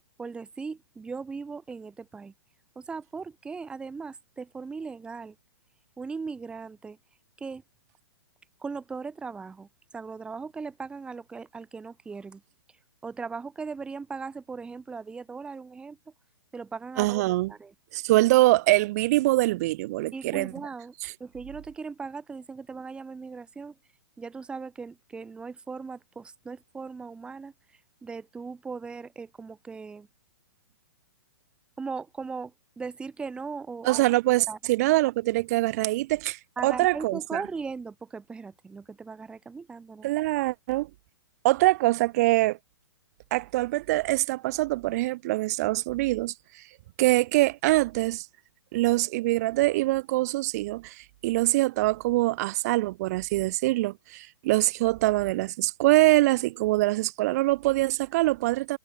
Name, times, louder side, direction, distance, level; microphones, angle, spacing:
voice 1, 0.2-2.3 2.8-5.3 6.0-7.0 7.4-7.6 8.6-12.4 13.0-16.0 16.5-17.7 20.1-20.9 21.2-23.7 24.2-27.5 28.0-30.1 31.8-34.0 34.5-34.6 36.6-40.1, right 4 dB, 10° right, 1.0 m, -38 dB
voice 2, 17.0-17.5 17.9-20.5 21.0-21.1 33.8-37.4 40.0-40.9 41.4-42.6 43.3-46.3 47.0-48.2 48.7-58.8, right 19 dB, 40° right, 1.0 m, -24 dB
hypercardioid pair, 145°, 13 cm